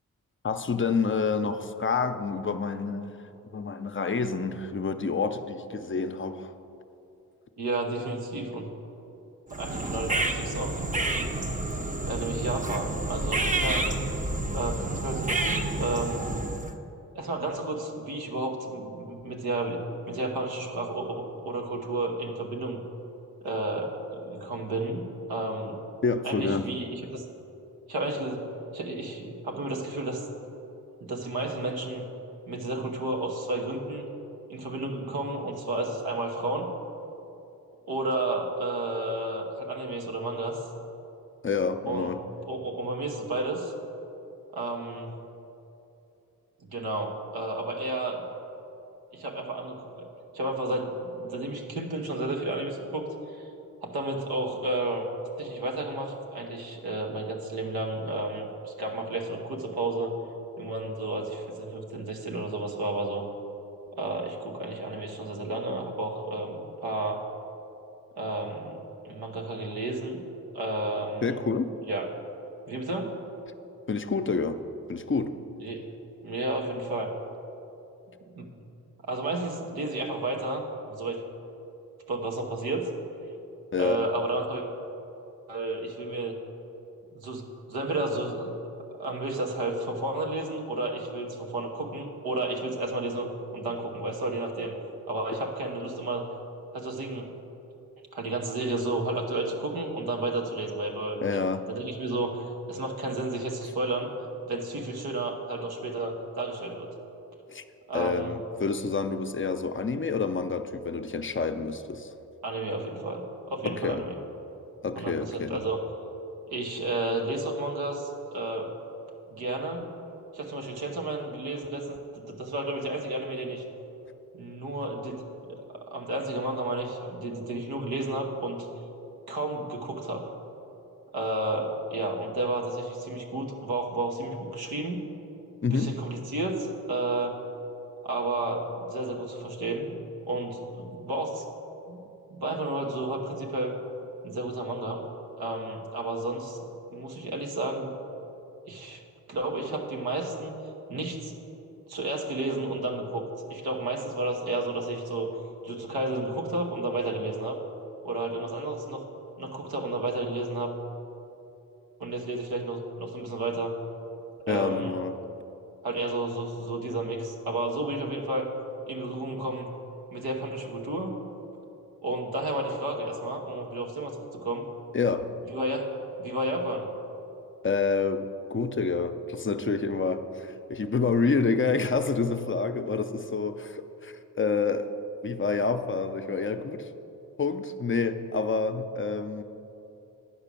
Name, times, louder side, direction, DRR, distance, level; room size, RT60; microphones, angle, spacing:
voice 1, 0.4-3.1 3.5-6.5 26.0-26.7 41.4-42.2 71.2-71.7 73.9-74.6 74.9-75.3 83.7-84.1 101.2-101.7 107.5-107.6 107.9-112.1 113.6-114.0 114.8-115.6 135.6-135.9 164.5-165.1 174.9-175.3 177.6-184.9 185.2-186.9 187.4-189.4, left 4 dB, 35° left, 9 dB, 0.6 m, -28 dB
voice 2, 7.6-8.7 9.5-10.7 12.0-13.9 14.5-16.3 17.1-22.8 23.4-25.8 26.2-27.3 27.9-28.5 28.7-30.2 31.0-32.1 32.5-34.1 34.5-36.7 37.8-40.6 41.8-42.1 42.5-43.7 44.5-45.1 46.7-48.3 49.1-50.1 50.3-53.5 53.8-55.1 55.4-60.1 60.6-63.3 63.9-67.2 68.2-68.8 69.0-70.2 70.5-71.3 71.9-72.1 72.7-73.2 75.6-75.8 76.2-77.1 78.3-78.5 79.0-81.2 82.1-82.9 83.8-84.7 85.5-86.3 87.1-88.5 89.0-94.8 95.1-96.3 96.7-97.3 98.1-101.4 101.7-104.1 104.5-106.9 107.9-108.3 112.4-114.1 114.9-115.8 116.5-118.7 119.3-119.9 120.3-123.6 124.3-125.2 125.5-128.7 129.3-130.3 131.1-135.0 135.6-137.4 138.0-140.0 140.3-141.4 141.9-142.0 142.3-143.8 144.2-145.0 145.4-146.6 146.9-148.0 148.7-149.0 149.3-150.5 150.9-151.3 151.9-153.2 153.5-155.3 155.6-157.6 158.0-159.1 159.4-160.7 162.0-163.7 164.5-164.9 165.8-168.5 168.9-169.7 170.1-171.1 172.0-174.7 175.5-175.9 176.2-176.9, right 2 dB, 90° right, 0 dB, 1.0 m, -32 dB
sound 1, 9.5-16.8, right 2 dB, 20° right, 0.7 m, -29 dB
9.9 x 4.9 x 6.8 m, 2.8 s
cardioid pair, 40°, 36 cm